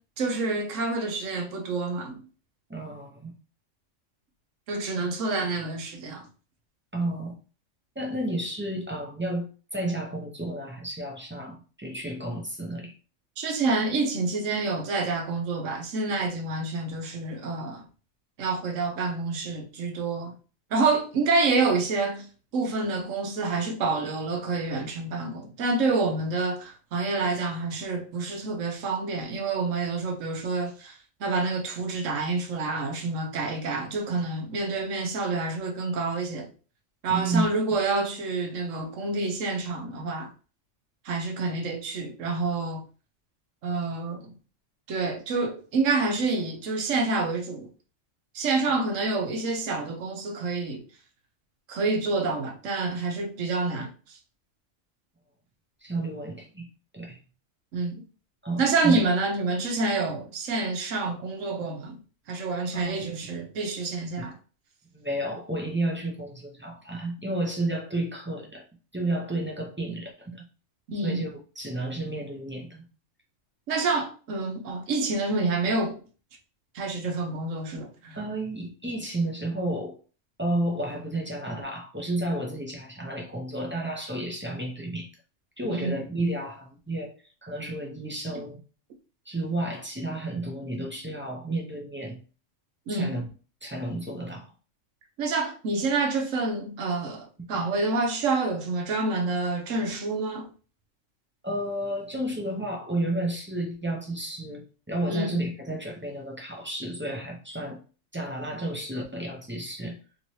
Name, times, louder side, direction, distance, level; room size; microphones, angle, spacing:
voice 1, 0.2-2.2 4.7-6.2 13.4-17.8 18.4-20.3 20.7-22.3 22.5-36.5 37.0-40.3 41.0-42.8 43.6-44.3 44.9-47.7 48.3-50.8 51.7-53.9 57.7-58.0 58.6-62.0 62.3-64.3 70.9-71.2 73.7-76.0 76.7-78.2 85.7-85.9 92.9-93.2 95.2-100.5 105.1-105.4, right 3 dB, 80° right, 1.1 m, -28 dB
voice 2, 2.7-3.3 6.9-7.4 8.0-12.9 37.1-37.5 55.8-56.7 56.9-57.2 58.4-59.0 62.7-63.3 64.2-64.3 64.9-68.6 68.9-70.4 71.0-72.8 78.1-80.0 80.4-85.1 85.6-87.1 87.4-88.6 89.3-92.2 92.9-93.3 93.6-94.5 97.5-97.6 101.4-107.8 108.1-110.0, right 1 dB, 20° right, 0.3 m, -31 dB
3.0 x 3.0 x 2.7 m
omnidirectional pair, 1.3 m